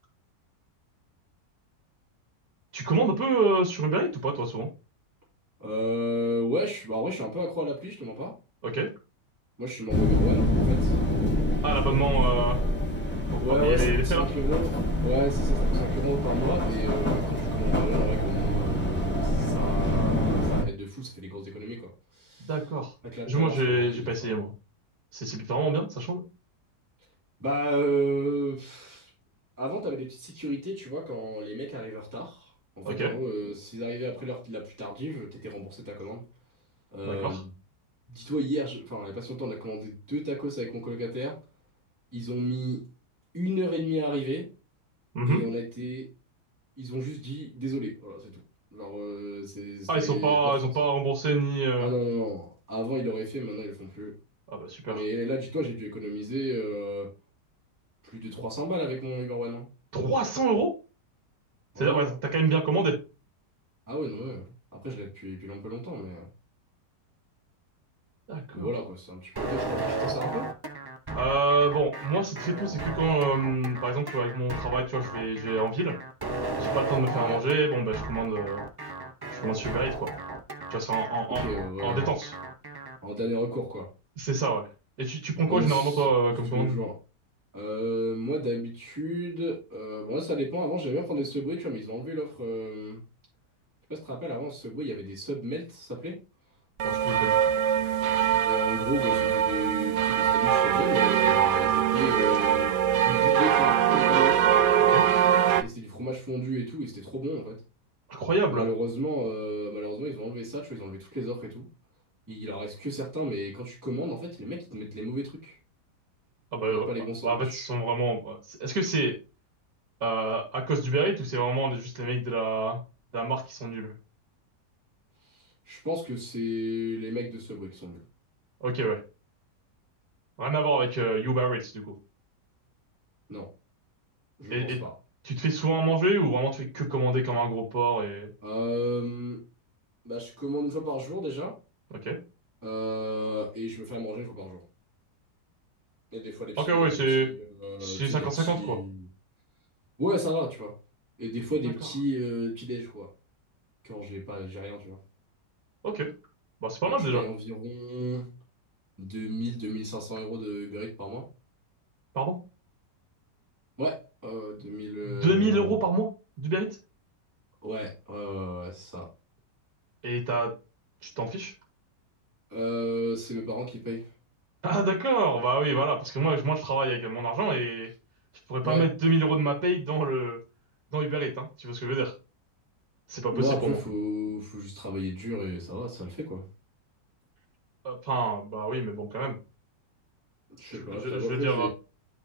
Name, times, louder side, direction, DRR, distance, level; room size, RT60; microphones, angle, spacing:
voice 1, 2.7-4.7 8.6-8.9 11.6-12.6 13.3-14.3 22.4-22.9 23.3-24.5 25.1-26.2 32.8-33.1 37.0-37.4 45.1-45.4 49.9-51.9 54.5-55.0 59.9-60.7 61.8-62.9 68.3-68.7 71.2-75.9 76.6-78.6 79.3-80.1 80.7-81.4 81.8-82.3 84.2-84.6 85.0-86.8 96.8-97.5 104.9-105.0 108.1-108.7 116.5-116.9 117.2-119.2 120.0-122.8 123.1-123.9 128.6-129.0 130.4-131.8 134.5-134.8 135.2-138.3 142.0-142.2 146.6-147.3 147.8-148.8 155.8-156.1 156.6-157.2 162.1-162.4 165.0-166.1 166.4-166.7 170.0-170.5 171.0-171.5 174.6-177.9 178.5-180.4 180.9-182.1 183.1-183.8 187.8-189.3 190.7-191.7, right 3 dB, 65° right, 1 dB, 2.1 m, -27 dB
voice 2, 5.6-8.3 9.6-11.3 13.4-14.7 15.0-22.5 23.1-24.4 27.4-29.1 29.6-32.5 32.8-36.2 36.9-37.5 38.1-41.4 42.1-42.8 43.3-44.5 45.3-46.1 46.8-48.4 48.7-50.4 51.8-54.1 54.9-57.1 58.1-59.7 61.7-62.2 63.9-64.5 64.8-66.3 68.5-70.5 77.1-77.4 81.3-82.1 83.0-83.9 85.5-86.1 86.5-86.9 87.5-93.0 93.9-96.2 98.4-104.4 105.6-107.5 108.5-111.7 112.3-115.6 116.7-117.7 125.3-128.0 133.3-133.5 134.4-134.9 138.4-139.4 140.0-141.5 142.6-144.6 146.1-149.1 150.0-150.7 151.2-153.1 153.8-155.0 156.8-158.3 159.0-161.3 163.8-165.8 167.6-169.0 172.5-174.1 178.6-178.8 183.3-186.4 190.5-191.7, equal, 10° right, -6 dB, 2.7 m, -33 dB
sound 1, 9.9-20.6, left 1 dB, 5° left, 1.2 m, -25 dB
sound 2, 69.4-83.0, right 3 dB, 30° right, 0.4 m, -35 dB
sound 3, 96.8-105.6, right 10 dB, 80° right, 1.3 m, -23 dB
12.0 x 4.2 x 2.7 m, 0.30 s
omnidirectional pair, 1.9 m